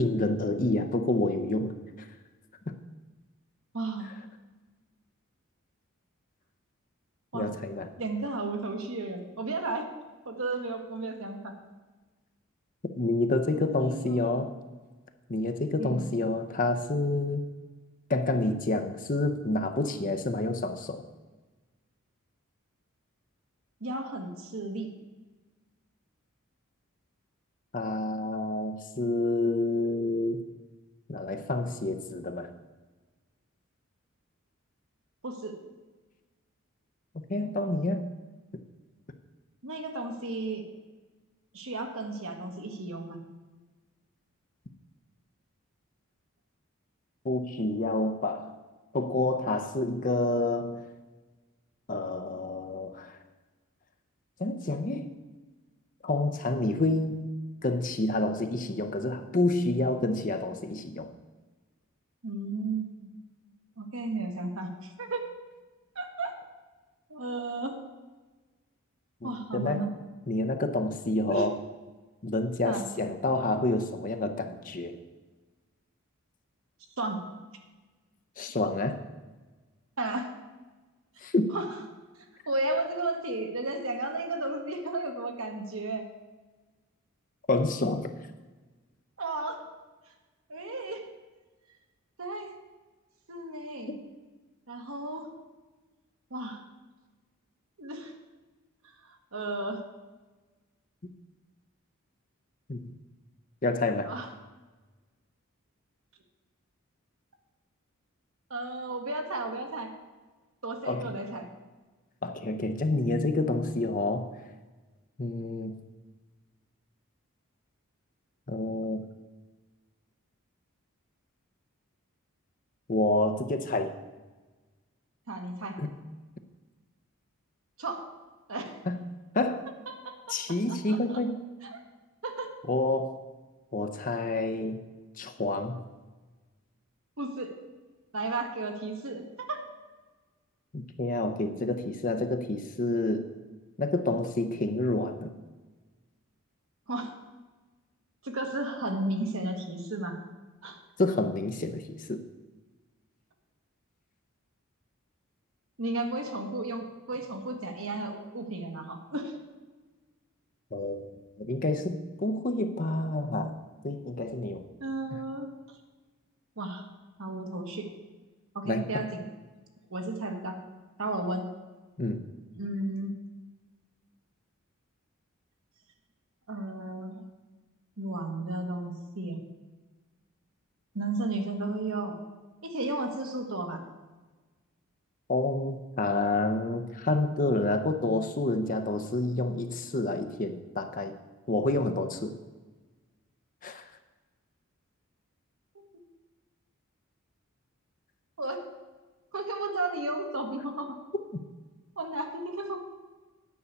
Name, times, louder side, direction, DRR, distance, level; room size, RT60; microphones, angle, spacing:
voice 1, 0.0-1.8 2.7-2.8 7.3-7.9 12.8-14.5 15.3-17.5 18.1-21.0 27.7-30.4 31.1-32.5 37.1-38.1 47.2-48.5 48.9-50.9 51.9-53.2 54.4-55.1 56.0-57.3 57.6-61.1 69.2-69.9 70.3-71.6 72.2-75.0 78.4-79.0 81.2-81.5 87.5-88.1 93.9-94.0 102.7-102.9 103.6-104.1 110.9-111.1 112.2-114.3 115.2-115.8 118.5-119.0 122.9-123.9 125.8-126.0 128.9-129.0 129.3-129.7 130.3-131.4 132.7-133.1 133.7-134.8 135.2-135.8 140.7-143.3 143.8-145.3 151.0-152.2 160.7-163.6 163.8-164.7 165.1-165.2 168.7-169.0 172.0-172.2 185.3-191.1 191.5-192.3 193.6-193.9, left 2 dB, 40° left, 7 dB, 0.7 m, -29 dB
voice 2, 3.7-4.1 7.3-7.5 8.0-9.9 10.2-11.5 13.6-14.4 15.8-16.0 23.8-24.9 35.2-35.5 39.6-40.6 41.5-43.2 62.2-63.1 63.8-65.2 65.9-66.3 67.1-67.8 69.2-69.9 71.3-71.5 72.6-72.9 77.0-77.2 80.0-80.3 81.5-81.6 82.5-86.1 89.2-89.6 90.5-91.0 92.2-92.5 93.3-94.0 94.7-95.3 96.3-96.6 97.8-98.1 98.8-98.9 99.3-99.8 104.1-104.3 108.5-109.9 110.6-111.5 125.3-125.8 127.8-128.0 128.5-128.7 129.9-130.3 130.9-131.2 131.6-131.8 132.2-132.5 137.2-137.5 138.1-139.6 146.9-147.1 148.2-150.1 150.6-150.8 155.8-159.3 164.8-165.5 166.6-166.9 167.2-167.9 168.5-169.2 169.9-170.6 171.0-171.4 172.5-173.1 176.5-177.2 178.0-179.4 180.9-182.2 182.6-183.8 198.4-198.6 199.3-200.9 202.0-202.8, right 2 dB, 75° right, 4 dB, 1.4 m, -33 dB
9.5 x 5.5 x 8.3 m, 1.2 s
head